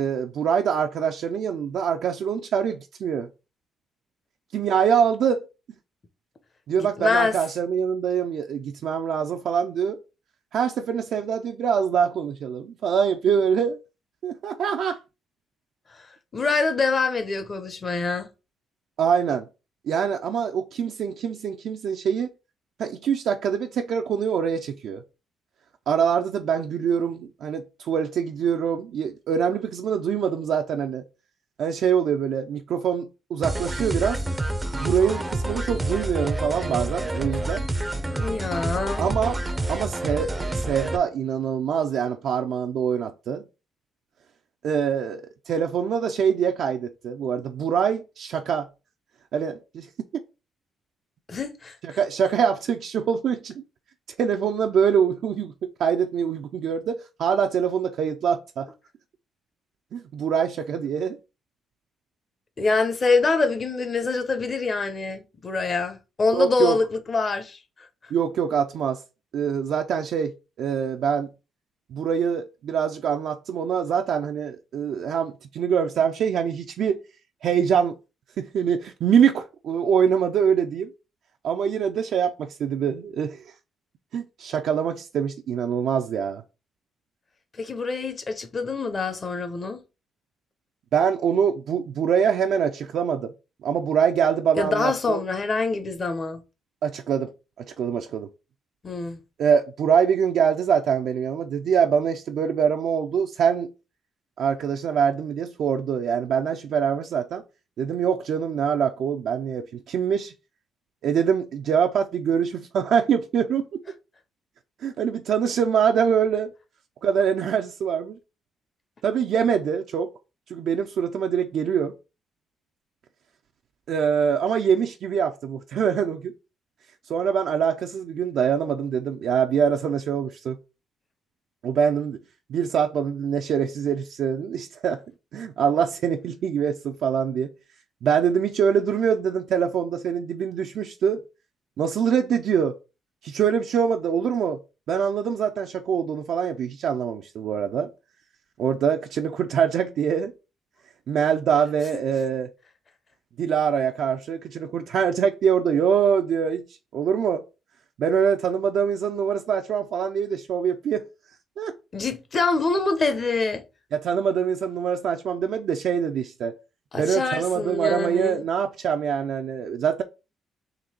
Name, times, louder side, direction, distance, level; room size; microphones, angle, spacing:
voice 1, 0.0-3.3 4.5-5.4 6.7-10.0 10.5-13.8 14.2-15.0 19.0-19.5 19.9-22.3 22.8-25.0 25.9-31.0 31.6-34.2 34.8-37.6 39.0-39.4 39.7-43.4 44.6-48.7 49.3-49.9 51.8-53.6 54.2-55.5 55.8-58.7 59.9-61.2 66.3-66.8 68.1-69.0 69.3-71.3 71.9-77.0 77.4-78.0 78.4-80.9 81.4-83.4 84.1-86.4 90.9-93.3 93.6-95.2 96.8-97.3 97.8-98.3 99.4-103.7 104.4-107.4 107.8-110.3 111.0-113.8 114.8-116.5 117.0-118.2 119.0-120.1 120.5-121.9 123.9-126.3 127.1-130.6 131.6-132.2 132.5-135.0 135.3-137.5 138.0-141.2 141.8-142.8 143.2-144.6 144.9-147.9 148.6-150.3 151.1-152.5 153.4-156.6 156.9-157.4 158.0-161.1 161.6-161.7 163.9-166.5 166.9-170.0, right 7 dB, 70° right, 0.4 m, -24 dB
voice 2, 6.8-7.4 16.3-18.3 38.1-39.0 51.3-51.8 62.6-67.6 87.6-89.8 94.6-96.4 98.8-99.2 161.9-163.6 166.9-168.4, left 3 dB, 35° left, 0.9 m, -25 dB
sound 1, 33.4-41.0, right 1 dB, 15° right, 0.5 m, -28 dB
3.9 x 2.9 x 4.2 m
cardioid pair, 90°, 0 cm